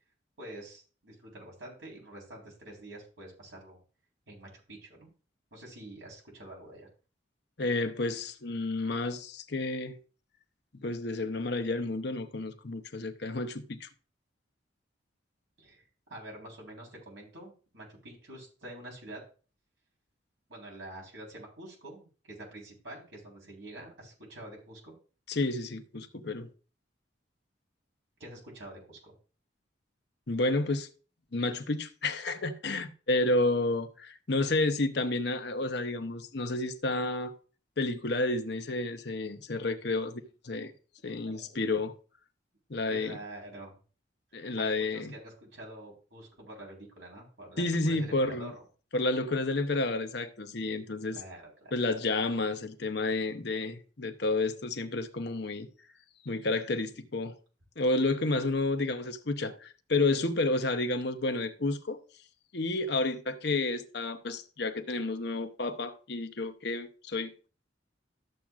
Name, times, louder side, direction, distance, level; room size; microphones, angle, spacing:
voice 1, 0.4-3.8 4.3-5.1 5.5-6.9 15.6-15.8 16.1-19.2 20.5-25.0 28.2-29.1 41.3-41.7 42.9-43.7 44.6-48.6 51.0-51.7, right 1 dB, 75° right, 4.0 m, -47 dB
voice 2, 7.6-10.0 10.8-13.9 25.3-26.5 30.3-30.9 31.3-37.3 37.8-40.7 41.0-41.9 42.7-43.2 44.3-45.1 47.6-48.5 48.9-51.2 51.7-55.7 56.2-57.3 57.8-62.0 62.5-67.5, left 2 dB, 55° left, 0.8 m, -30 dB
13.0 x 7.2 x 2.4 m
head